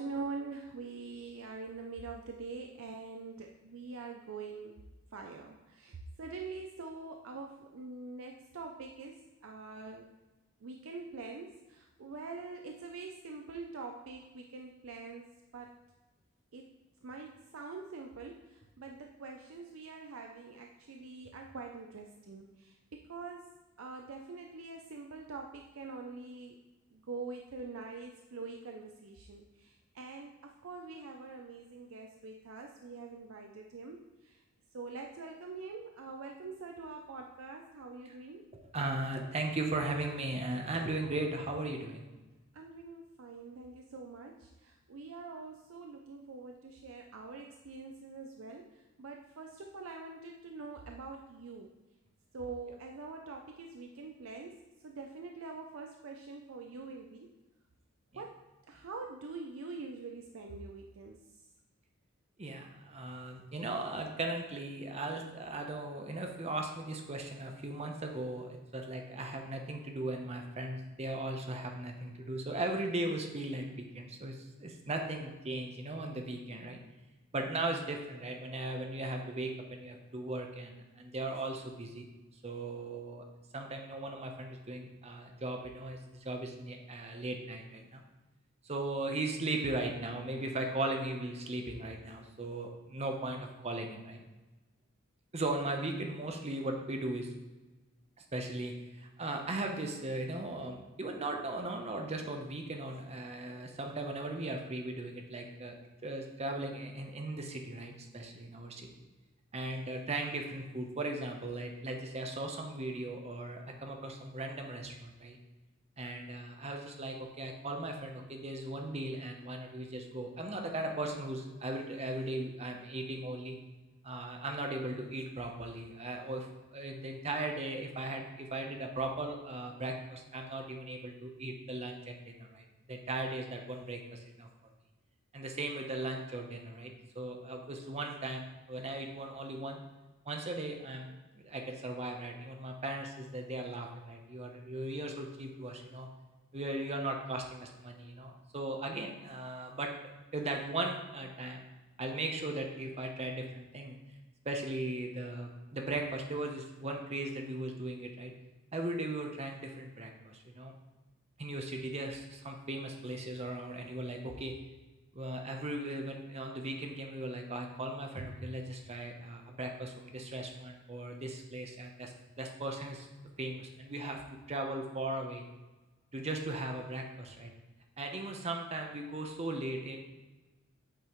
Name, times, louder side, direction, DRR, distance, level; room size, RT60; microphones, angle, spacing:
voice 1, 0.0-4.7 5.1-10.0 10.6-15.7 16.5-16.7 17.0-23.5 23.8-26.6 26.9-34.4 34.7-38.4 42.5-51.7 52.3-57.3 58.2-58.4 58.7-61.2, right 4 dB, 75° right, 2 dB, 0.5 m, -45 dB
voice 2, 38.7-42.0 58.1-58.2 62.4-76.8 77.3-82.1 82.4-83.2 83.5-86.0 86.2-88.0 88.6-94.2 95.3-97.3 98.2-105.7 106.0-108.9 109.5-115.4 116.0-123.6 124.0-126.5 126.7-134.5 135.3-139.8 140.3-146.1 146.5-149.9 150.3-151.7 152.0-154.0 154.4-158.3 158.7-160.7 161.4-164.5 165.1-172.1 172.4-173.1 173.4-174.2 174.5-175.4 176.1-177.5 178.0-180.0, right 2 dB, 30° right, 3 dB, 0.8 m, -38 dB
8.4 x 5.5 x 3.1 m, 1.1 s
head